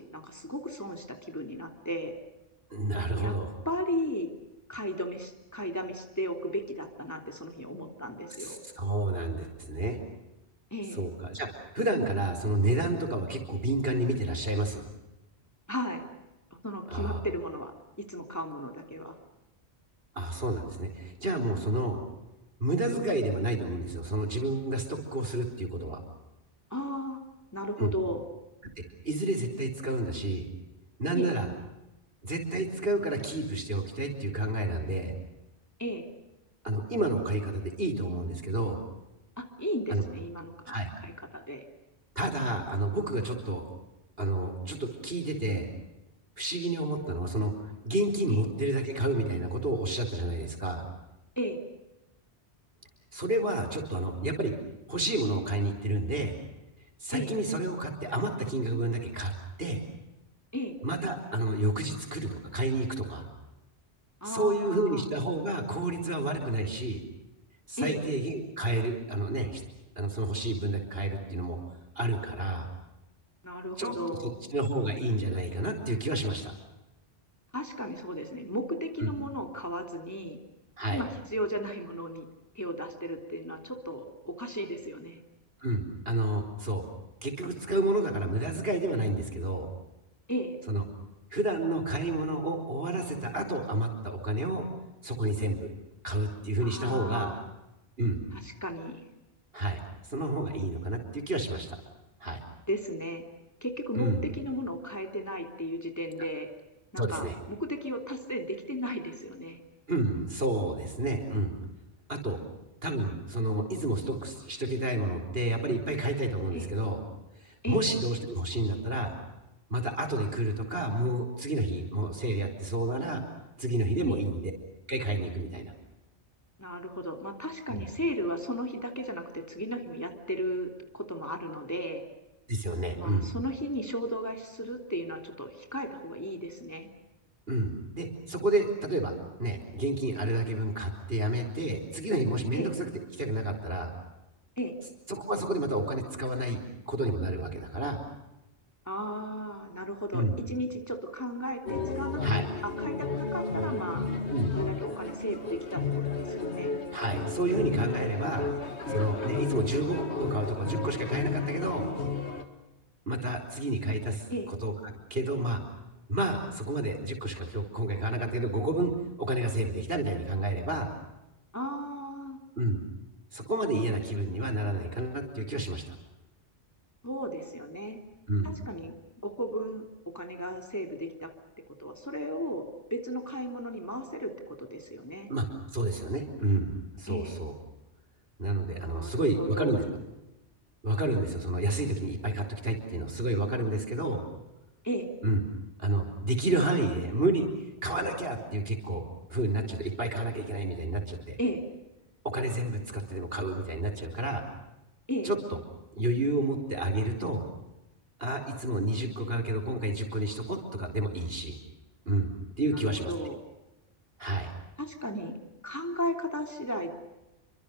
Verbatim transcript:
なんかすごく損した気分になって、なるほやっど。ぱり買いだめし買いだめしておくべきだったなってその日思ったんですよ。そうなんですね。ええ。そうか。じゃあ、普段からその値段とかは結構敏感に見てらっしゃいます？はい。その決まってるあものはいつも買うものだけは。あ、あ、そうなんですね。じゃあもうその、無駄遣いではないと思うんですよ。その自分がストックをするっていうことは。ああ、なるほうん。ど。だって、いずれ絶対使うんだし、なんなら、ええ、絶対使うからキープしておきたいっていう考えなんで、ええ。あの、今の買い方でいいと思うんですけど、あ、いいんであのすね、今のかはい。買い方で。ただ、あの、僕がちょっと、あの、ちょっと聞いてて、不思議に思ったのは、その、現金持ってるだけ買うみたいなことをおっしゃったじゃないですか。ええ、それはちょっとあの、やっぱり欲しいものを買いに行ってるんで、ええ、先にそれを買って余った金額分だけ買って、ええ。またあの、翌日来るとか買いに行くとか、あそういう風にしたあ、方が効率は悪くないし、え最低え、限買える、あのね、ひあの、その欲しい分だけ買えるっていうのもあるから、なるほちょっとそっちど。の方がいいんじゃないかなっていう気はしました。確かにそうですね。目的のもうん。のを買わずに、今はい。必要じゃないものに手を出してるっていうのはちょっとおかしいですよね。うん。あの、そう、結局使うものだから無駄遣いではないんですけど、ええ、その、普段の買い物を終わらせた後、余ったお金をそこに全部買うっていう風にした方が、あうん、あ、確かに。はい、その方がいいのかなっていう気はしました。はい。ですね。結局目的うん。のものを変えてないっていう時点で、なんそうですね。か目的を達成できてないですよね。うん、そうですね。うん。あと、多分、その、いつもストックしときたいものって、やっぱりいっぱい買いたいと思うんですけええ、ど、もしええ、どうしても欲しいんだったら、また後で来るとか、もう次の日、もうセールやってそうなら、次の日でもいいんええ。で、一回買いに行くみたいな。なるほど。まあ確かにうん。セールはその日だけじゃなくて次の日もやってることもあるので、ですよね。うまあそのん。日に衝動買いするっていうのはちょっと控えた方がいいですね。うん。で、そこで例えばね、現金あるだけ分買ってやめて、次の日もしめんどくさくてええ、行きたくなかったら、ええ。そこはそこでまたお金使わないことにもなるわけだから、ああ、なるほど。1うん。日ちょっと考えて使わなかっはい。あ、買いたくなかったら、まあ、うん。それだけお金セーブできたってことですよね。はい。そういう風に考えれば、そのね、いつもじゅうごこ買うとこじゅっこしか買えなかったけど、また次に買い足すこええ。とがけど、まあ、まあ、そこまでじゅっこしか今日今回買わなかったけど、ごこぶんお金がセーブできたみたいに考えれば、ああ、うん、そこまで嫌な気分にはならないかなっていう気はしました。そうですよね。うん。確かにごこぶんお金がセーブできたってことは、それを別の買い物に回せるってことですよね。まあ、そうですよね。うん。そうええ。そう。なので、あの、すごいなるほ分かるんですよ。ど。分かるんですよ。その安い時にいっぱい買っときたいっていうのはすごい分かるんですけど、ええ。うん。あの、できる範囲で無理、買わなきゃっていう結構風になっちゃうと、いっぱい買わなきゃいけないみたいになっちゃって、ええ。お金全部使ってでも買うみたいになっちゃうから、ちょっええ。と余裕を持ってあげると、あ、いつもにじゅっこ買うけど、今回じゅっこにしとこうとかでもいいし、うん、っていうなるほ気はしますね。ど。はい。確かに考え方次第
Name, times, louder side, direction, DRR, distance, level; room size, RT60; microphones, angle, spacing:
voice 1, 0.0-2.1 3.1-3.3 3.6-4.3 4.7-8.6 10.7-11.1 15.7-16.1 16.5-17.7 18.1-19.2 26.7-27.2 27.5-28.3 31.1-31.3 35.8-36.1 39.4-40.7 41.0-41.6 48.3-48.4 51.4-51.6 57.1-57.3 60.5-60.8 64.2-65.1 67.8-68.3 73.4-74.4 77.5-80.4 80.9-82.3 82.5-85.2 90.3-90.6 96.6-97.4 98.4-99.0 102.7-103.2 103.6-104.1 104.4-106.5 106.9-109.6 116.5-116.7 117.6-117.8 124.0-124.2 126.6-132.0 132.9-136.9 142.5-142.7 144.6-144.8 148.9-152.2 152.6-154.1 154.5-156.7 164.3-164.5 171.5-172.4 177.0-178.0 178.7-178.9 179.2-179.8 180.1-181.3 181.8-182.6 182.9-185.3 187.1-187.4 188.8-189.8 194.8-195.1 201.4-201.6 205.1-205.3 212.7-212.8 213.1-213.4 214.8-215.4 215.6-216.9, equal, 15° left, 4 dB, 3.3 m, -35 dB
voice 2, 2.7-3.5 8.4-10.0 10.9-14.8 16.9-17.2 20.2-22.0 22.6-26.0 27.8-27.9 29.0-30.5 31.0-31.5 32.2-35.1 36.6-38.8 39.9-40.0 40.7-40.9 42.1-43.7 44.2-45.7 46.4-50.8 53.1-54.5 54.9-56.3 57.0-59.3 59.6-59.8 60.8-63.3 64.2-67.0 67.7-69.6 70.0-71.6 71.9-72.7 73.8-74.0 74.5-76.5 79.0-79.1 80.8-81.0 85.6-86.8 87.2-89.7 90.7-90.8 91.3-94.6 95.0-95.7 96.0-97.3 98.0-98.2 99.5-99.8 100.1-101.8 102.2-102.4 103.9-104.2 107.0-107.3 109.9-111.5 112.1-112.4 112.8-117.0 117.4-119.1 119.7-123.2 123.6-124.5 124.9-125.7 127.7-127.8 132.5-133.3 137.5-142.9 143.1-143.9 145.1-146.6 146.9-148.0 150.1-150.3 152.2-152.5 154.3-154.5 156.9-158.5 158.9-161.9 163.1-165.6 166.1-168.9 169.2-170.9 172.6-172.8 173.3-176.0 178.3-178.5 185.3-185.5 185.7-187.5 188.4-189.8 190.8-194.2 195.2-195.4 195.8-197.4 197.8-201.4 202.2-204.4 205.2-205.4 206.0-207.4 208.2-211.5 212.1-212.3 212.6-213.1 214.2-214.5, right 1 dB, 60° right, 5 dB, 4.7 m, -30 dB
sound 1, 151.7-162.4, left 4 dB, 75° left, 2.4 m, -32 dB
29.0 x 25.0 x 6.7 m, 0.95 s
omnidirectional pair, 1.1 m